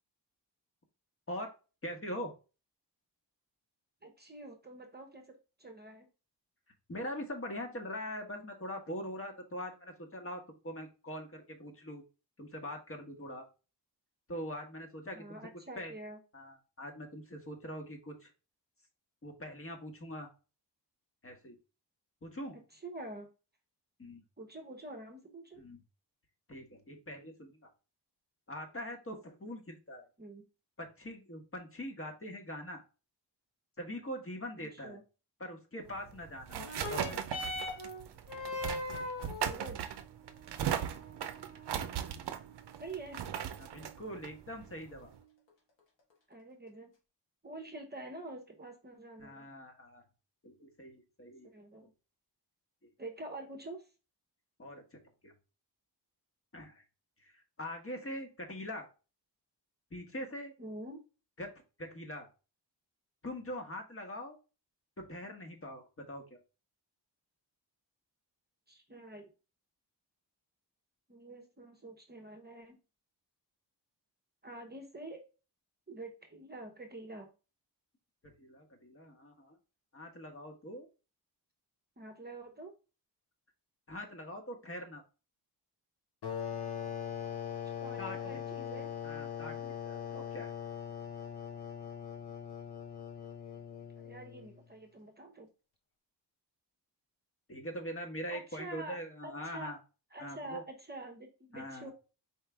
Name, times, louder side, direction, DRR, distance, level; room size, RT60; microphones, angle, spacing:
voice 1, 1.8-2.3 6.9-12.0 12.4-13.5 14.3-15.4 15.8-15.9 16.3-18.3 19.2-20.3 21.2-21.5 22.2-22.6 24.0-24.2 25.6-25.8 26.5-27.7 28.5-30.1 30.8-32.8 33.8-35.0 35.4-36.6 36.9-37.2 40.7-40.9 43.6-45.1 49.2-50.0 50.4-51.5 54.6-55.3 56.5-56.8 57.2-58.9 59.9-60.5 61.4-61.5 61.8-62.3 63.2-64.4 65.0-66.4 78.2-79.6 79.9-80.9 83.9-85.0 88.0-88.2 89.0-90.5 97.5-99.8 100.2-100.6 101.5-101.9, equal, 30° left, 3 dB, 1.3 m, -43 dB
voice 2, 4.0-6.1 15.1-16.2 22.7-23.3 24.4-25.6 30.2-30.4 34.6-35.0 39.3-39.9 42.8-43.2 46.3-46.9 47.4-49.5 51.4-51.8 53.0-53.9 60.6-61.0 68.7-69.3 71.1-72.8 74.4-75.2 75.9-77.3 82.0-82.8 87.8-88.9 93.7-95.5 98.3-99.7 100.1-101.9, right 2 dB, 25° right, 3 dB, 0.9 m, -47 dB
sound 1, 35.9-45.2, right 9 dB, 70° right, 0.6 m, -38 dB
sound 2, 36.5-45.5 46.3-46.4, left 2 dB, 85° left, 1.7 m, -43 dB
sound 3, 86.2-94.6, left 8 dB, 65° left, 1.0 m, -41 dB
4.6 x 3.2 x 3.4 m, 0.32 s
cardioid pair, 85°, 43 cm